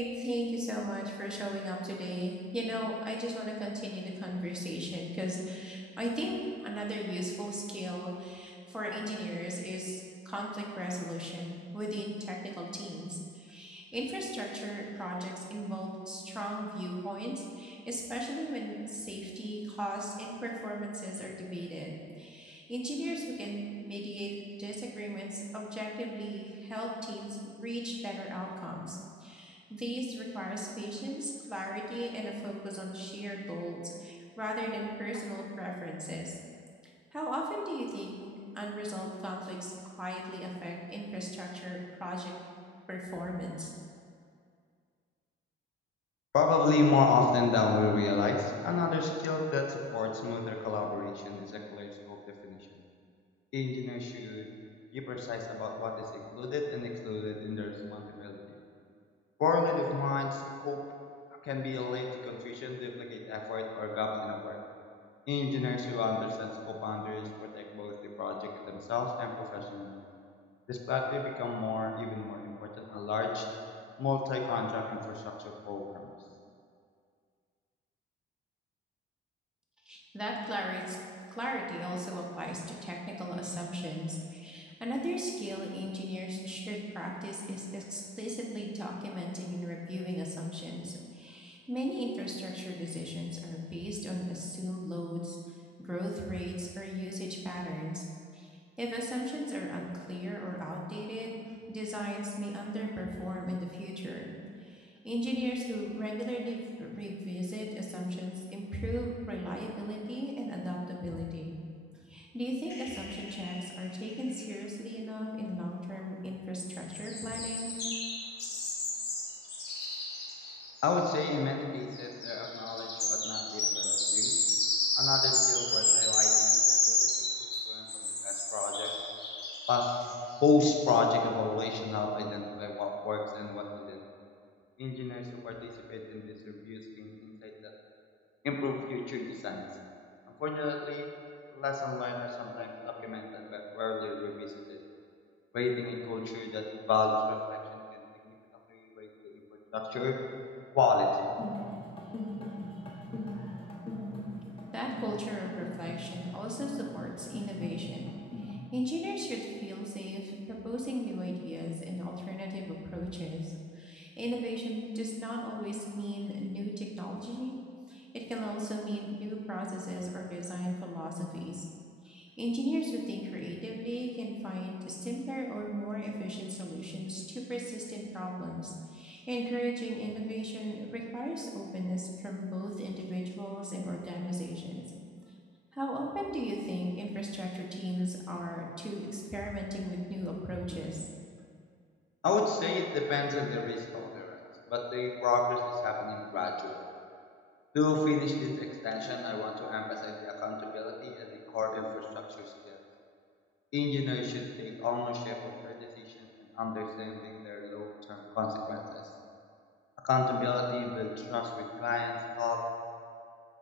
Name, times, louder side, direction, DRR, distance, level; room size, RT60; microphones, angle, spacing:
voice 1, 0.0-24.3 24.6-36.3 37.1-39.7 40.0-42.4 42.9-43.7 79.9-81.0 81.3-95.4 95.8-98.0 98.3-98.5 98.8-101.3 101.7-104.3 104.6-111.6 112.1-117.7 154.7-167.6 167.9-171.7 172.0-184.8 185.7-191.0, equal, 5° right, -3 dB, 1.2 m, -37 dB
voice 2, 46.3-52.2 52.4-52.6 53.5-54.5 54.9-56.0 56.3-58.6 59.4-60.8 61.4-64.6 65.3-67.3 67.5-70.0 70.7-73.5 74.0-75.2 75.7-76.1 120.8-124.3 125.0-127.9 128.2-128.9 129.7-130.1 130.4-134.0 134.8-137.7 138.4-139.7 140.4-141.1 141.5-142.7 143.0-144.8 145.5-148.3 148.7-149.3 149.7-150.1 150.7-151.3 192.2-194.4 194.7-196.8 197.7-201.9 202.4-202.8 203.7-209.0 210.0-212.6, left 4 dB, 75° left, 3 dB, 0.7 m, -32 dB
sound 1, 112.7-113.7 114.1-114.2 114.4-114.5 116.7-121.2 121.9-130.1, left 3 dB, 55° left, 1.2 m, -30 dB
sound 2, 151.4-158.5, left 1 dB, 25° left, 1.1 m, -41 dB
8.0 x 5.8 x 2.6 m, 2.2 s
cardioid pair, 90°, 20 cm